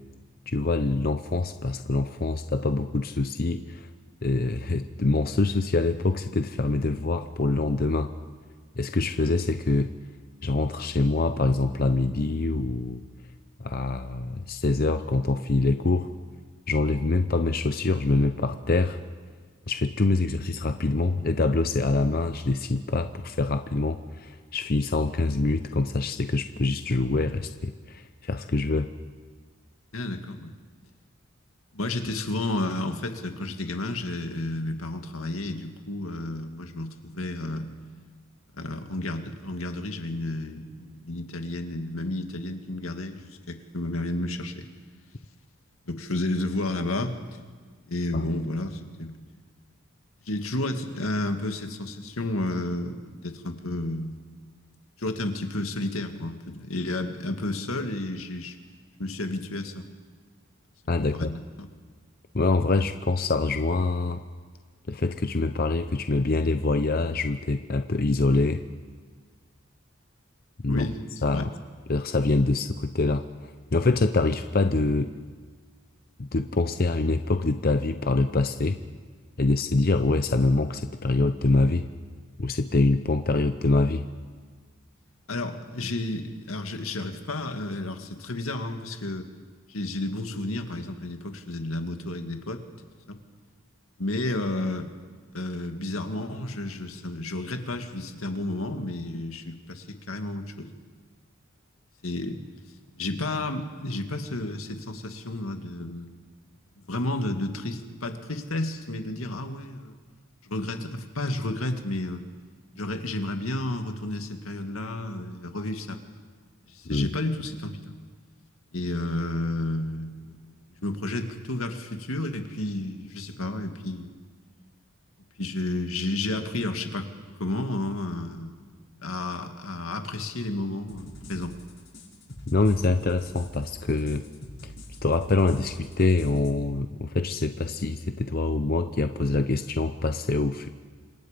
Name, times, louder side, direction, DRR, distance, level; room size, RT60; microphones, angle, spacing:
voice 1, 0.5-3.9 4.2-8.1 8.8-9.9 10.4-13.0 13.6-16.1 16.7-19.0 19.7-28.9 48.1-48.2 60.9-61.3 62.3-64.2 64.9-68.6 70.6-70.9 71.2-71.5 71.9-75.1 76.2-78.8 79.4-81.9 82.4-84.1 116.9-117.2 132.5-134.2 134.6-134.7 135.0-140.7, left 3 dB, 45° left, 8 dB, 0.8 m, -25 dB
voice 2, 29.9-30.5 31.7-37.7 38.5-44.6 45.9-47.1 47.9-49.1 50.3-54.2 55.0-58.6 59.0-59.8 61.0-61.7 70.7-71.0 71.3-71.5 85.3-89.3 89.7-92.6 93.1-93.2 94.0-94.9 95.3-100.7 102.0-102.4 103.0-106.1 106.9-109.9 110.4-112.2 112.8-116.0 116.7-118.0 118.7-120.3 120.7-124.2 125.4-127.1 127.4-128.6 129.0-131.6, left 2 dB, 85° left, 6 dB, 2.1 m, -31 dB
sound 1, 130.9-136.5, left 1 dB, 70° left, 7.1 m, -45 dB
29.5 x 26.5 x 5.2 m, 1.6 s
head